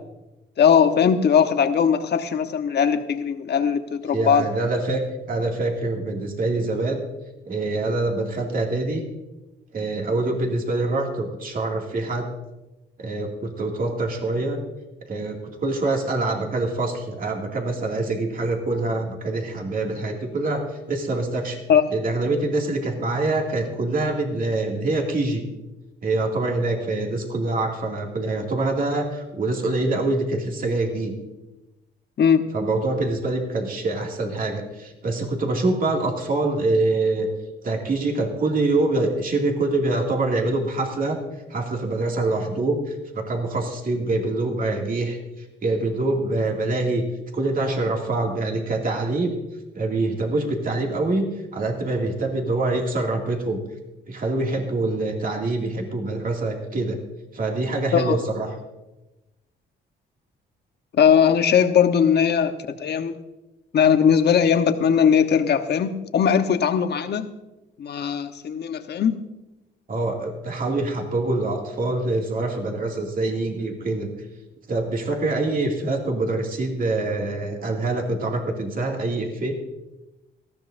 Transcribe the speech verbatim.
اه فهمت، واخد على الجو، ما تخافش مثلا من العيال اللي بتجري، من العيال اللي بتضرب بعض. يعني أنا فاكر أنا فاكر بالنسبة لي زمان، إيه، أنا لما دخلت إعدادي، إيه، أول يوم بالنسبة لي رحت ما كنتش أعرف فيه حد. إيه، كنت متوتر شوية. إيه، كنت كل شوية أسأل عن مكان الفصل، عن مكان مثلا عايز أجيب حاجة كلها، مكان الحمام، الحاجات دي كلها لسه بستكشف. اه لأن أغلبية الناس اللي كانت معايا كانت كلها من من هي كيجي. هي يعتبر هناك، فالناس كلها عارفة كلها يعتبر أنا، وناس قليلة أوي اللي كانت لسه جاية جديد. امم فالموضوع بالنسبة لي ما كانش أحسن حاجة. بس كنت بشوف بقى الأطفال، آه، بتاع كيجي كان كل يوم شبه كل يوم يعتبر يعملوا حفلة حفلة في المدرسة لوحدهم، في مكان مخصص ليهم، جايبين لهم مراجيح، جايبين لهم آه، ملاهي، كل ده عشان يرفعهم يعني كتعليم. ما بيهتموش بالتعليم قوي على قد ما بيهتم إن هو يكسر رغبتهم، يخلوهم يحبوا التعليم، يحبوا المدرسة كده. فدي حاجة حلوة اه الصراحة. آه، انا شايف برضو ان هي كانت ايام. لا انا بالنسبه لي ايام بتمنى ان هي ترجع، فاهم؟ هم عرفوا يتعاملوا معانا مع سننا، فاهم؟ اه، بيحاولوا يحببوا الأطفال الصغيرة في المدرسة ازاي يجي وكده. طب مش فاكر أي إفيهات من المدرسين آه، قالها لك أنت عمرك ما تنساها، أي إفيه؟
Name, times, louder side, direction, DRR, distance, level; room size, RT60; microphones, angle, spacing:
voice 1, 0.6-4.5 21.7-21.8 32.2-32.5 57.9-58.2 60.9-63.2 63.7-67.3 67.8-69.2, left 7 dB, 55° left, 8 dB, 1.1 m, -19 dB
voice 2, 4.1-7.0 7.4-9.0 9.7-12.3 13.0-14.6 15.1-21.6 21.9-25.5 26.0-31.1 32.5-37.3 37.6-41.2 41.5-45.2 45.6-47.0 47.3-49.3 49.7-51.3 51.5-53.6 54.1-57.0 57.3-58.5 69.9-74.1 74.7-79.6, right 2 dB, 45° right, 1 dB, 2.3 m, -25 dB
18.5 x 14.0 x 2.6 m, 1.0 s
cardioid pair, 90°, 20 cm